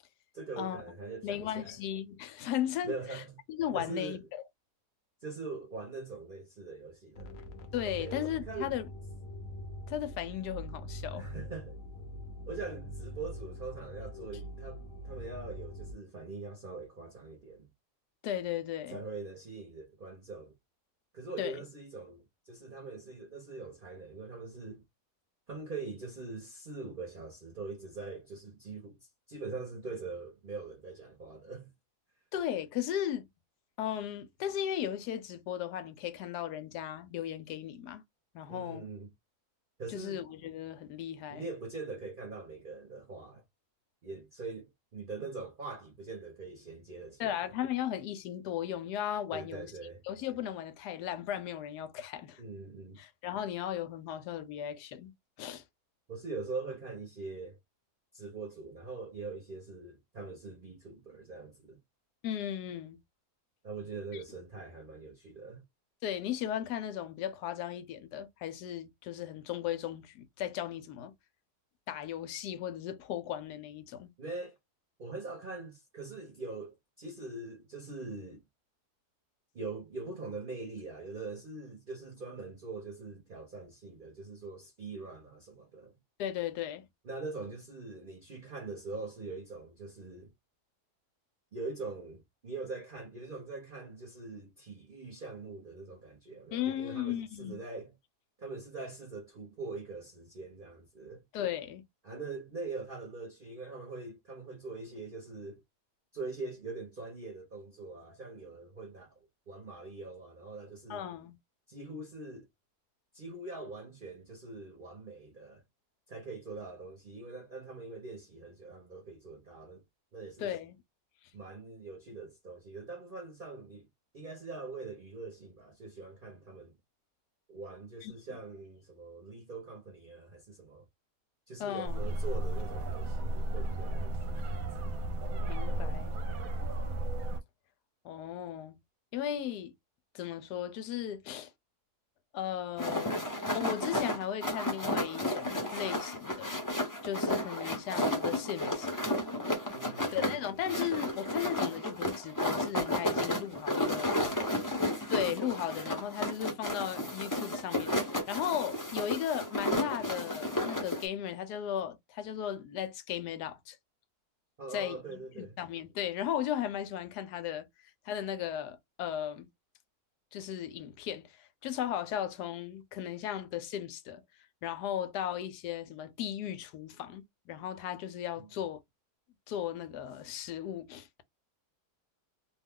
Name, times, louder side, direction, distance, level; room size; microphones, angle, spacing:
voice 1, 0.3-1.8 2.8-3.4 3.7-4.2 5.2-7.4 7.8-8.8 11.1-11.8 12.5-17.7 18.9-20.5 21.1-24.8 25.5-31.7 38.5-39.1 39.8-40.2 41.3-43.4 44.0-47.5 49.3-50.0 52.4-53.0 56.1-57.6 58.1-61.8 63.6-65.6 74.2-74.6 75.0-78.4 79.5-86.0 87.0-90.3 91.5-97.9 98.4-101.2 102.0-105.6 106.1-109.2 109.5-111.0 111.7-112.5 113.1-115.6 116.1-119.8 120.1-120.5 121.3-123.9 124.1-126.8 127.5-130.8 131.5-134.9 149.7-150.4 154.1-154.8 164.6-165.6 178.4-178.5, right 3 dB, 40° right, 0.8 m, -43 dB
voice 2, 1.2-3.2 3.5-4.4 7.7-8.9 9.9-11.2 18.2-19.0 21.4-21.6 32.3-33.3 33.8-38.0 38.3-38.9 39.9-41.5 47.2-49.7 50.1-52.4 53.0-55.1 55.4-55.6 62.2-63.0 66.0-71.1 71.9-74.1 86.2-86.8 96.5-97.6 101.3-101.8 110.9-111.4 120.4-120.8 128.0-128.1 131.6-132.0 135.5-136.2 138.0-138.8 139.1-139.7 140.1-141.5 142.3-143.2 143.5-146.5 147.0-148.9 150.1-154.2 155.1-163.8 164.7-167.7 168.1-169.5 170.3-174.2 174.6-178.8 179.5-181.2, left 10 dB, 85° left, 1.2 m, -36 dB
sound 1, 7.1-15.9, equal, 65° left, 1.0 m, -43 dB
sound 2, 131.8-137.4, right 1 dB, 65° right, 1.0 m, -33 dB
sound 3, 142.8-161.1, left 1 dB, 20° left, 0.5 m, -32 dB
2.8 x 2.3 x 3.5 m
omnidirectional pair, 1.7 m